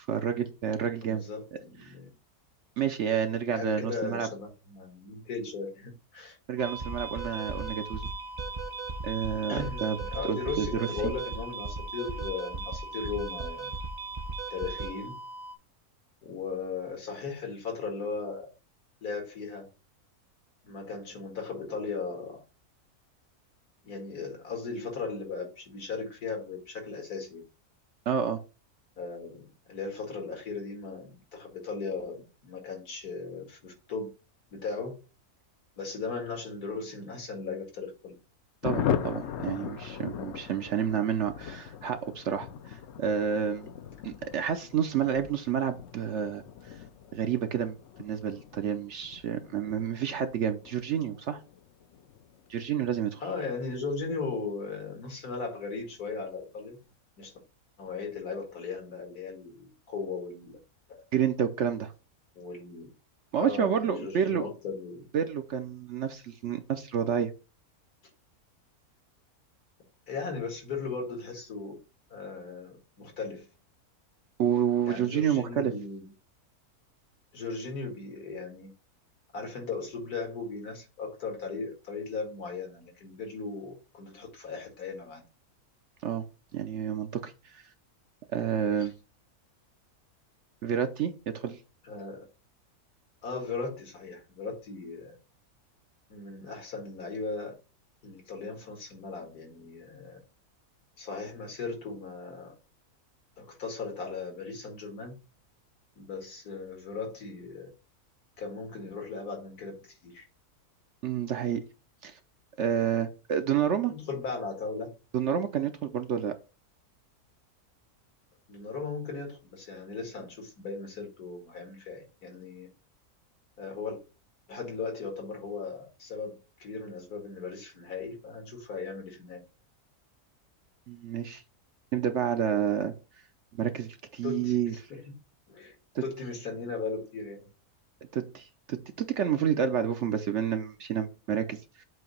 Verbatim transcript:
فالراجل الراجل جامد. بالظبط. ماشي، آه، نرجع هات لنص كده الملعب. شباب ممكن شوية. نرجع لنص الملعب، قلنا قلنا جاتوزو. آه، انت اه دي قلت روسي، كنت بقول دروسي. لك ان هو من اساطير من اساطير روما يعني، تاريخيين. وصحيح الفترة اللي هو لعب فيها ما كانش منتخب إيطاليا، يعني قصدي الفترة اللي بقى بش- بيشارك فيها بشكل أساسي، اه اه اللي هي الفترة الأخيرة دي، ما منتخب إيطاليا ما كانش في في التوب بتاعه. بس ده ما يمنعش إن دروسي من أحسن اللعيبة في تاريخ إيطاليا. طبعا طبعا، يعني مش مش مش هنمنع منه حقه بصراحة. آه، حاسس نص ملعب، لعيبة نص الملعب آه، غريبة كده بالنسبة للطليان. مش ما ما- ما فيش حد جامد. جورجينيو صح؟ جورجينيو لازم يدخل. اه يعني جورجينيو نص ملعب غريب شوية على إيطاليا، مش نوعية اللعيبة الطليان بقى اللي هي القوة وال, جرينتا والكلام ده. وال... ما هوش، ما اه يعني بيرلو جورجينيو بيرلو أكتر. بيرلو كان نفس ال... نفس الوضعية. يعني بس بيرلو برضه تحسه آه مختلف. يعني وجورجينيو جورجينيو مختلف. جورجينيو بي يعني، عارف انت اسلوب لعبه بيناسب اكتر طريقه طريقه لعب معينه، لكن بيرلو كنت تحطه في اي حته هيلعب عادي. اه يعني منطقي. آه، فيراتي يدخل. اه, آه فيراتي صحيح، فيراتي من احسن اللعيبه الطليان في نص الملعب يعني. صحيح مسيرته ما اقتصرت على باريس سان جيرمان، بس آه، فيراتي كان ممكن يروح لأبعد من كده بكتير. مم، ده حقيقي. آه، دوناروما. ندخل بقى على عتاولة. دوناروما كان يدخل برضه ولا لا؟ دوناروما ممكن يدخل، بس يعني لسه هنشوف باقي مسيرته هيعمل فيها ايه يعني. آه، هو لحد دلوقتي يعتبر هو سبب كبير من أسباب إن باريس في النهائي، فهنشوف هيعمل إيه في النهائي. مم، ماشي. نبدأ بقى على مراكز توتي. الكتير. توتي توتي. مستنينا بقاله كتير يعني. توتي توتي توتي كان المفروض يتقال بعد بوفون، بس بينا مشينا مراكز.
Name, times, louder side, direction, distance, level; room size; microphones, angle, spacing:
voice 1, 0.1-1.2 1.9-2.0 2.8-4.3 6.5-8.1 9.0-10.0 10.2-11.1 28.1-28.4 38.6-43.7 44.0-46.7 47.1-51.4 52.5-53.2 61.1-61.9 63.3-64.5 65.1-67.3 74.4-75.7 86.0-86.2 86.5-87.6 88.3-88.9 90.6-91.6 111.0-111.6 112.0-112.2 112.6-113.9 115.1-116.3 130.9-131.4 131.9-132.9 133.5-134.7 135.9-136.0 138.1-141.8, right 8 dB, 60° right, 0.8 m, -29 dB
voice 2, 1.0-2.1 3.5-6.4 9.5-13.8 14.5-15.1 16.2-18.5 19.0-19.7 20.6-22.4 23.8-27.4 29.0-34.1 34.5-35.0 35.8-38.1 53.2-56.8 57.2-57.3 57.8-60.6 60.9-61.0 62.4-62.9 63.4-65.0 70.1-71.8 72.1-73.4 74.9-76.0 77.3-78.7 79.3-85.2 88.8-88.9 91.8-92.2 93.2-95.2 96.1-97.6 98.0-100.2 101.0-102.5 103.4-105.2 106.0-107.7 108.4-110.2 113.9-114.9 118.5-122.7 123.6-124.0 124.5-129.4 134.2-134.6 134.9-135.0 135.5-135.7 136.0-137.5, left 4 dB, 80° left, 2.4 m, -37 dB
sound 1, 6.6-15.5, right 3 dB, 30° right, 0.8 m, -37 dB
Thunder, 38.6-54.7 55.0-55.1 55.4-55.5 55.8-56.2, left 9 dB, 65° left, 0.7 m, -39 dB
7.7 x 2.8 x 5.3 m
omnidirectional pair, 1.6 m